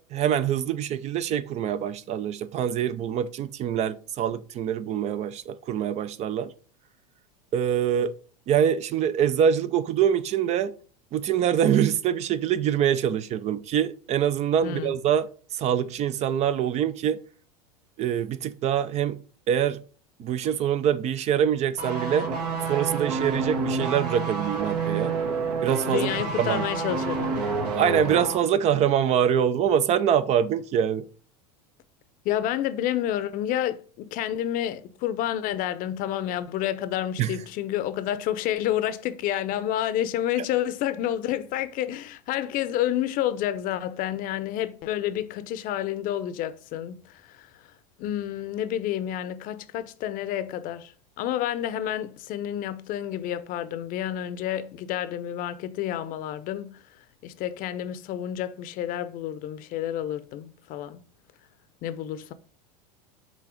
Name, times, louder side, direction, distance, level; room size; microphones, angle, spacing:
voice 1, 0.0-6.5 7.5-8.1 8.5-10.7 11.1-17.2 18.0-19.2 19.5-19.8 20.2-22.3 22.7-25.1 25.6-26.1 26.4-26.6 27.7-31.0 37.2-37.3, right 9 dB, 35° right, 0.4 m, -24 dB
voice 2, 14.6-14.9 25.9-27.6 32.2-47.7 48.0-56.8 57.2-61.0 61.8-62.3, left 11 dB, 45° left, 0.7 m, -29 dB
sound 1, 21.8-28.5 28.7-28.9, right 4 dB, 80° right, 1.7 m, -28 dB
6.2 x 3.9 x 5.1 m
hypercardioid pair, 90°, 20 cm